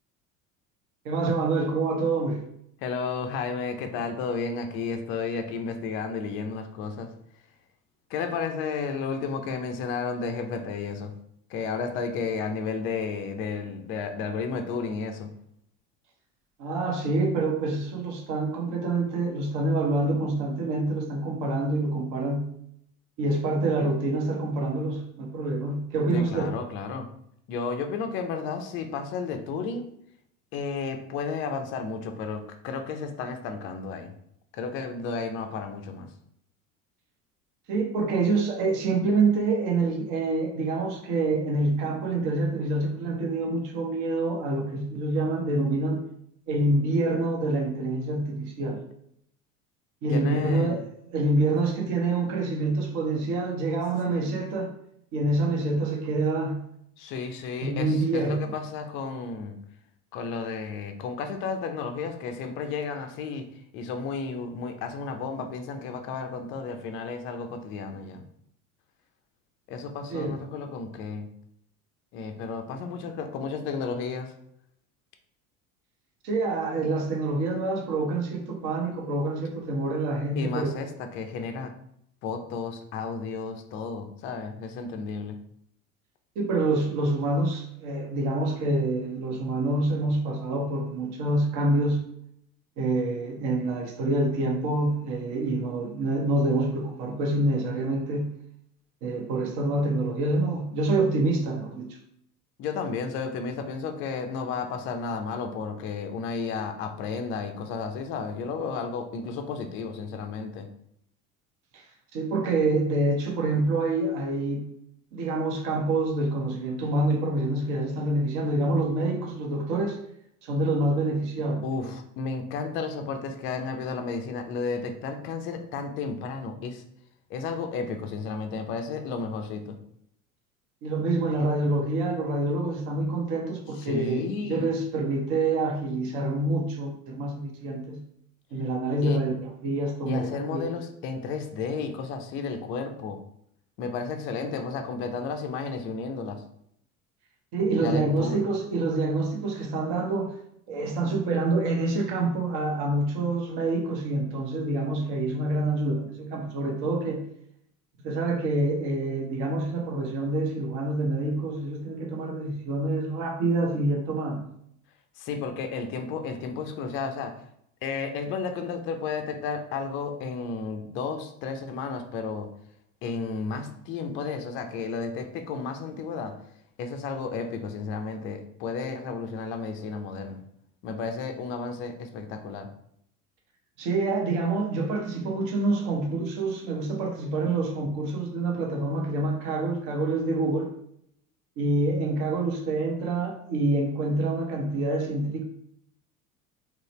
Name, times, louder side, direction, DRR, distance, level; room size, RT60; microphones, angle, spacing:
voice 1, 1.0-2.4 16.6-22.5 23.2-26.5 37.7-46.0 46.5-48.8 50.0-50.8 51.1-54.7 55.1-56.6 57.6-58.5 70.1-70.3 76.2-80.7 86.4-92.0 92.8-98.3 99.0-102.0 111.7-111.8 112.1-114.7 115.1-120.0 120.4-121.9 130.8-138.0 138.5-140.7 147.5-150.3 150.7-157.2 158.0-164.4 183.8-190.7 191.6-195.4, right 2 dB, 45° right, 2 dB, 0.8 m, -26 dB
voice 2, 2.8-7.1 8.1-11.1 11.5-15.3 26.1-27.1 27.5-29.9 30.5-34.1 34.5-36.1 50.1-50.8 57.0-59.6 60.1-63.5 63.7-68.2 69.7-71.3 72.1-74.3 80.4-81.7 82.2-85.4 102.6-110.7 121.6-126.8 127.3-129.8 133.8-134.7 139.0-139.2 140.1-143.2 143.8-146.4 147.8-148.5 165.2-167.3 167.8-172.5 173.0-176.3 176.8-180.4 180.8-182.7, left 5 dB, 30° left, 6 dB, 0.4 m, -32 dB
3.8 x 2.0 x 2.9 m, 0.71 s
figure-of-eight pair, 75°, 44 cm